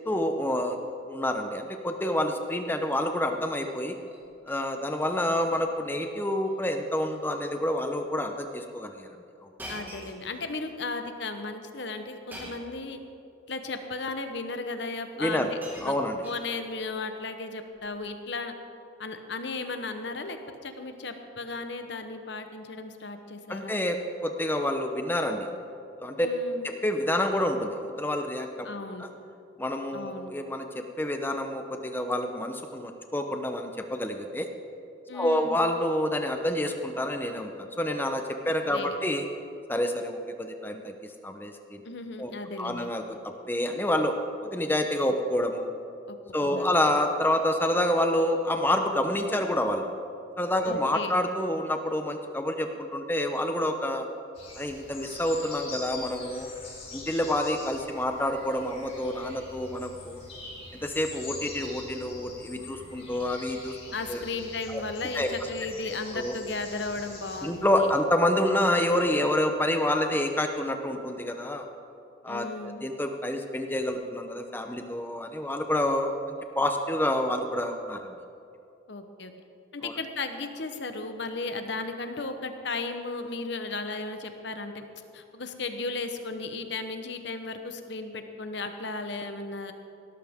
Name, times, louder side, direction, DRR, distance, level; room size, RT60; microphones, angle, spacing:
voice 1, 0.0-0.8 1.1-4.0 4.5-9.1 15.2-15.5 15.8-16.2 23.5-25.5 26.0-26.3 26.6-28.7 29.0-29.1 29.6-34.5 35.1-39.2 39.7-41.8 42.2-42.3 42.6-44.2 44.4-45.7 46.3-49.9 50.4-54.1 54.6-56.5 56.9-60.2 60.8-63.7 64.1-64.2 64.7-64.8 65.1-65.3 66.1-66.4 67.4-71.7 72.2-78.0 79.8-79.9, left 1 dB, 10° left, 5 dB, 0.8 m, -28 dB
Shatter, 3.3-3.7 4.1-4.5 4.9-5.1 5.4-5.5 6.4-6.6 6.9-7.2 7.9-8.0 9.6-10.7 12.3-12.8 13.8-13.9 14.9-15.0 15.3-16.8 17.8-18.0, right 1 dB, 10° right, 1.9 m, -45 dB
voice 2, 9.7-13.0 13.5-15.6 15.8-16.0 16.2-18.5 19.0-23.8 26.2-26.7 28.6-29.0 29.9-30.3 35.1-35.6 38.7-39.0 41.8-42.9 46.1-46.7 50.6-51.1 63.9-67.9 72.3-72.9 78.9-79.3 79.7-84.8 85.1-89.7, left 3 dB, 60° left, 7 dB, 1.0 m, -35 dB
sound 1, 54.3-67.8, left 2 dB, 30° left, 3.6 m, -44 dB
18.0 x 13.0 x 3.7 m, 2.6 s
head